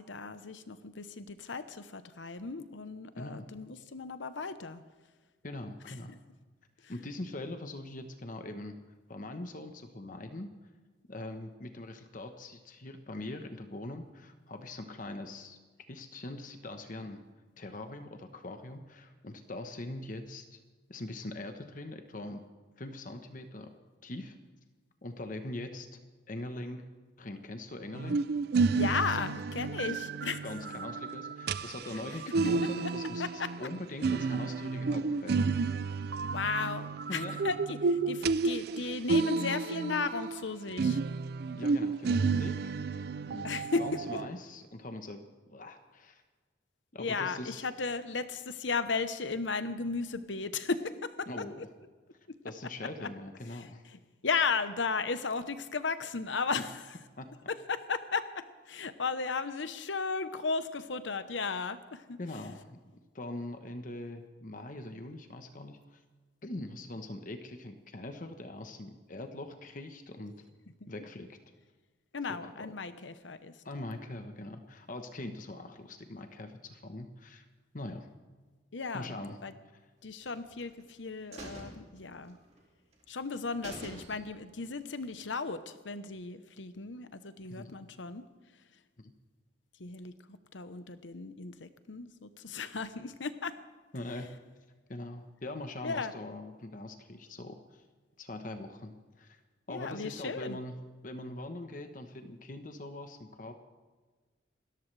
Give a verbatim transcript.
da sich noch ein bisschen die Zeit zu vertreiben und genau. äh, dann musste man aber weiter. Genau, genau. Und diesen Fehler versuche ich jetzt genau eben bei meinem Sohn zu vermeiden. Ähm, mit dem Resultat sieht hier bei mir in der Wohnung, habe ich so ein kleines Kistchen, das sieht aus wie ein Terrarium oder Aquarium. Und da sind jetzt, ist ein bisschen Erde drin, etwa fünf Zentimeter tief. Und da leben jetzt Engerling drin. Kennst du Engerling? Ja, kenne ich. Ganz grausliches. Das hat er neulich gefunden und das muss jetzt unbedingt als Haustiere gehabt werden. Wow. Die, die, die, die nehmen sehr viel Nahrung zu sich. Ja, genau. Die waren ganz weiß und haben so... Aber ja, ich hatte letztes Jahr welche in meinem Gemüsebeet. Oh, das sind Schädlinge, genau. Ja, da ist auch nichts gewachsen, aber... aber sie haben sich schön groß gefuttert, ja. Genau. Dann Ende Mai oder Juni, ich weiß gar nicht, hast du dann so einen ekligen Käfer, der aus dem Erdloch kriecht und wegfliegt. Genau, ein Maikäfer ist. Ein Maikäfer, genau. Aber als Kind, das war auch lustig, Maikäfer zu fangen. Naja, ja, mal schauen. Weil die schon viel, viel, äh, ja, schon besonders sind. Ich meine, die, die sind ziemlich laut, wenn sie fliegen, also die hört man schon. Die Helikopter unter den Insekten sozusagen. Ja, genau. Ja, mal schauen, ja. was da rauskriegt, so zwei, drei Wochen. Aber ja, das ist auch, wenn man, wenn man wandern geht, dann finden Kinder sowas und gerade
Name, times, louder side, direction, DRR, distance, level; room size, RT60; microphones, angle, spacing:
voice 1, 0.0-4.8 28.7-30.4 32.4-32.5 33.2-33.5 36.3-41.0 43.4-43.8 44.1-44.2 47.0-51.3 51.6-51.7 53.0-53.1 53.5-53.7 54.2-56.7 57.5-62.2 72.1-73.5 78.7-79.1 79.4-79.5 80.0-82.4 83.1-88.2 89.8-93.5 95.8-96.1 99.7-100.6, left 4 dB, 80° left, 11 dB, 1.0 m, -35 dB
voice 2, 3.2-3.5 5.4-6.2 6.9-8.8 9.1-10.5 11.1-15.6 15.9-17.2 17.6-20.6 20.9-22.4 22.8-23.7 24.0-24.4 25.0-25.9 26.3-26.8 27.2-28.2 29.1-29.2 30.4-35.5 37.1-37.4 41.5-42.7 43.3-46.2 46.9-47.6 51.3-51.7 52.4-53.8 56.5-56.6 57.2-57.3 62.2-62.8 63.1-66.0 66.4-70.3 70.9-71.4 72.3-72.7 73.6-77.4 77.7-78.1 78.9-79.4 87.5-87.8 89.0-89.1 93.9-94.3 94.9-97.8 98.2-99.4 99.7-100.7 101.0-103.5, left 1 dB, 45° left, 6 dB, 1.1 m, -42 dB
sound 1, 27.9-40.4 40.7-44.3, right 4 dB, 55° right, 0.4 m, -31 dB
sound 2, 80.2-80.9 81.3-82.6 82.9-83.0 83.3-83.4 83.6-84.5 84.9-85.0, right 2 dB, 35° right, 2.6 m, -47 dB
28.0 x 13.5 x 3.4 m, 1.3 s
head